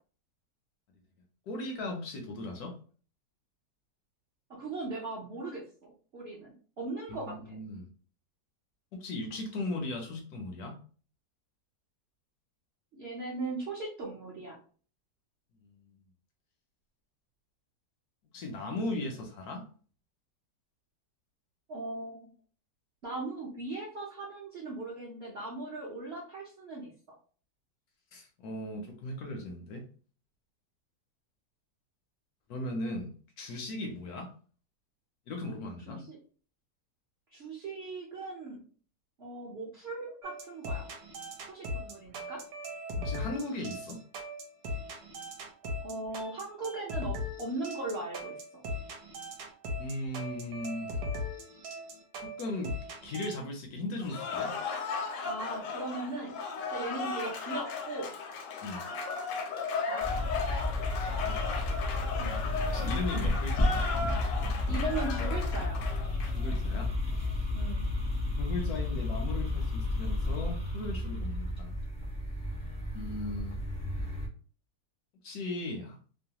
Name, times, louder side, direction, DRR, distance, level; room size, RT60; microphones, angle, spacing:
voice 1, 1.5-2.7 7.1-7.9 9.0-10.7 18.3-19.6 28.1-29.8 32.5-33.1 33.4-34.3 35.3-36.0 43.0-44.0 49.8-51.0 52.2-52.7 53.0-54.5 58.6-58.8 61.0-61.4 62.7-63.8 66.3-66.9 68.4-71.8 72.9-73.6 75.2-76.0, left 2 dB, 70° left, 3 dB, 1.0 m, -37 dB
voice 2, 4.6-7.2 12.9-14.6 21.7-22.3 23.0-26.9 35.9-36.2 37.3-38.6 39.2-40.9 41.5-42.4 45.8-48.6 55.2-56.3 56.7-58.1 59.8-60.2 62.2-62.4 64.7-65.8 67.5-67.9, right 2 dB, 55° right, -4 dB, 0.7 m, -38 dB
sound 1, 40.2-53.4, left 1 dB, 70° right, 1.2 m, -39 dB
Cheering / Applause, 54.0-66.6, left 4 dB, 90° left, 1.3 m, -36 dB
sound 2, 60.0-74.3, left 2 dB, 15° left, 0.5 m, -32 dB
3.0 x 2.0 x 2.8 m, 0.42 s
omnidirectional pair, 1.9 m